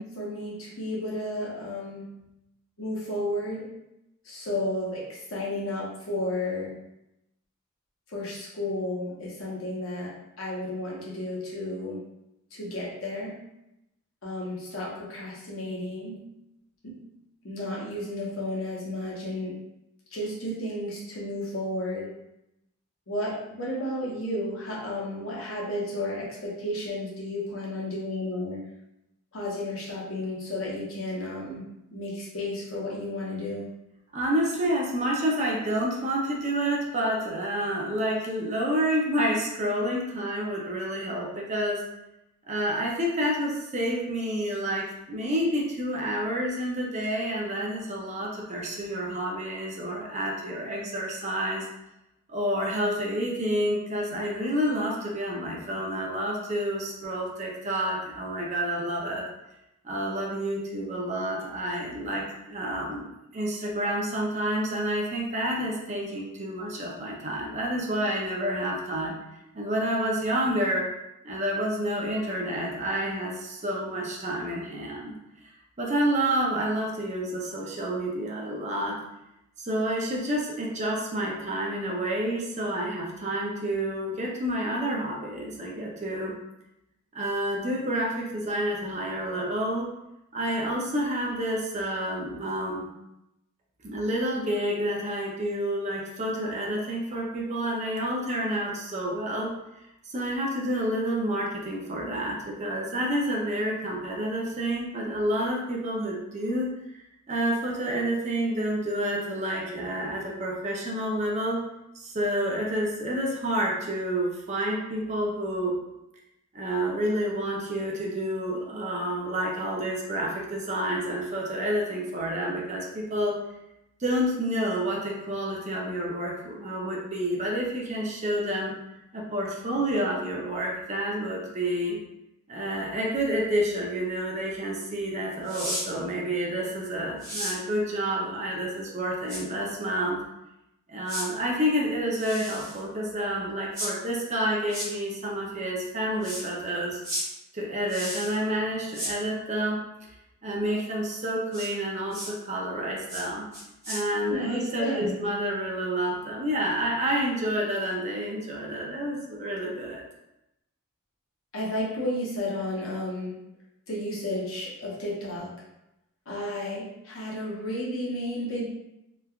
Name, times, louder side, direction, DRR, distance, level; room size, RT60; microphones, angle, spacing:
voice 1, 0.0-2.0 2.8-3.7 4.2-6.7 8.1-12.0 12.5-13.3 14.2-16.2 16.8-16.9 17.4-19.5 20.1-22.1 23.1-28.6 29.3-31.6 31.9-33.7 154.3-155.2 161.5-163.3 163.9-165.5 166.3-168.7, left 1 dB, 75° left, -5 dB, 0.8 m, -32 dB
voice 2, 34.1-41.8 42.5-51.7 52.3-59.3 59.8-69.1 69.5-70.9 71.2-75.1 75.8-79.0 79.6-86.4 87.1-89.9 90.3-92.9 93.8-99.5 100.1-106.7 107.3-111.6 112.0-115.7 116.5-123.4 124.0-128.7 129.1-132.0 132.5-140.2 140.9-147.0 147.5-149.8 150.4-153.4 153.9-160.1, equal, 35° right, -2 dB, 0.5 m, -29 dB
sound 1, 135.5-135.8 137.2-137.6 139.3-139.4 141.1-141.3 142.1-142.8 143.7-143.9 144.7-144.9 146.2-146.4 147.0-147.2 147.9-148.4 148.9-149.1 151.5-151.7 152.1-152.3 153.1-153.3 153.5-154.0, equal, 15° right, 1.1 m, -33 dB
3.1 x 2.2 x 2.3 m, 0.87 s
head